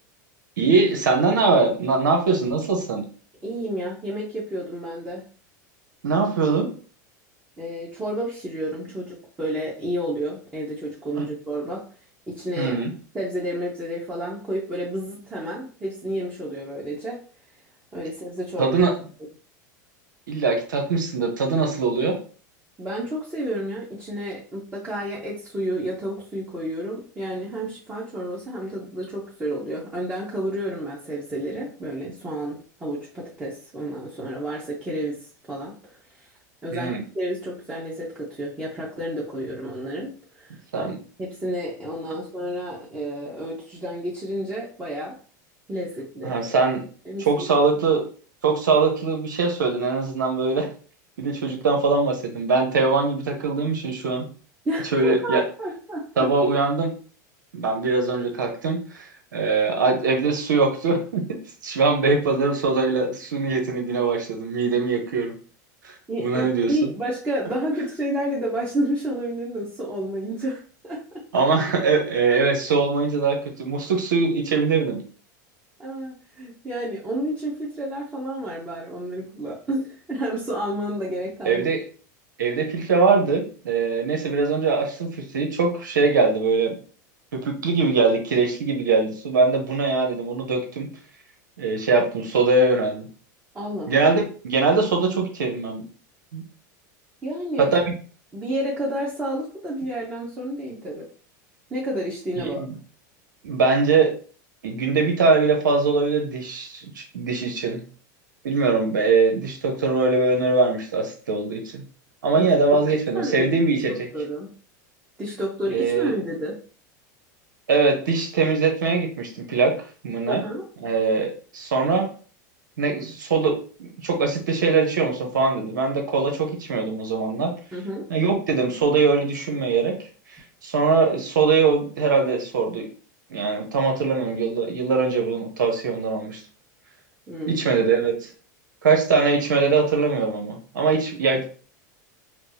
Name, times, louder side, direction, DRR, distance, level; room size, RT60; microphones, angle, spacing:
voice 1, 0.6-3.0 6.0-6.7 11.2-11.3 12.6-12.9 18.6-18.9 20.3-22.2 36.7-37.0 40.7-41.0 46.2-46.8 47.3-48.0 48.4-50.7 51.2-54.3 54.9-55.4 56.2-56.9 57.5-61.4 61.6-65.3 65.8-65.9 66.2-66.9 71.3-75.0 81.4-81.8 82.4-86.7 87.3-90.9 91.6-93.1 93.9-95.8 96.3-96.4 97.6-97.9 102.4-102.7 103.4-104.1 104.6-107.8 108.4-111.8 112.2-114.1 115.7-116.1 117.7-119.7 120.0-120.4 120.8-122.1 122.8-127.5 128.1-129.9 130.3-132.9 133.3-136.4 137.5-138.3 138.8-141.4, right 4 dB, 90° right, 3 dB, 0.8 m, -22 dB
voice 2, 3.4-5.2 7.6-11.8 12.3-12.7 13.1-17.2 17.9-18.8 22.8-35.2 35.5-35.7 36.6-40.5 40.7-40.9 41.2-45.2 45.7-46.3 47.0-47.4 54.6-56.3 66.1-71.0 71.4-71.5 75.8-81.7 93.5-94.0 97.2-97.9 98.3-101.1 101.7-102.7 112.4-112.5 112.9-113.5 114.1-114.5 115.2-116.6 120.3-120.7 127.7-128.1 137.3-137.6, right 1 dB, 20° right, -6 dB, 1.0 m, -30 dB
4.5 x 2.0 x 2.7 m, 0.41 s
hypercardioid pair, 100°, 10 cm